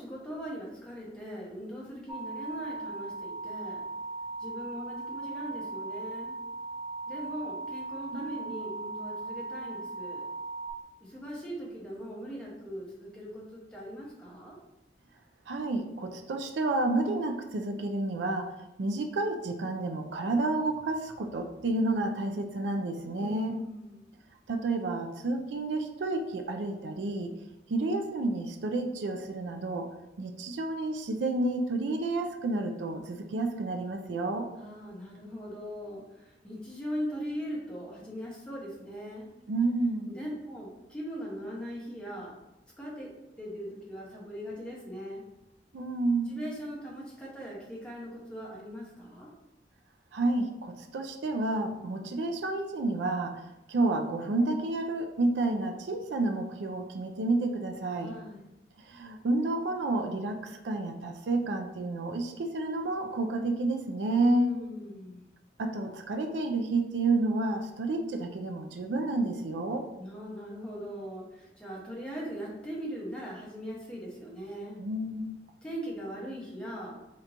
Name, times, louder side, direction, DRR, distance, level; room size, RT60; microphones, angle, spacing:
voice 1, 0.0-3.8 4.4-6.4 7.1-10.3 11.0-14.6 23.2-23.9 34.5-39.3 40.1-42.4 42.8-45.2 46.3-49.3 58.0-58.4 64.2-65.2 70.0-74.8 75.6-77.0, equal, 5° left, -5 dB, 0.9 m, -40 dB
sound 1, 2.1-10.7, right 3 dB, 15° right, 0.3 m, -38 dB
voice 2, 8.1-8.4 15.5-23.6 24.5-27.3 27.7-29.9 30.2-34.5 39.5-40.1 45.7-46.4 50.1-53.4 53.7-58.1 58.9-64.6 65.6-69.9 74.8-75.4, right 2 dB, 80° right, 5 dB, 0.4 m, -30 dB
4.4 x 2.9 x 2.5 m, 0.96 s
head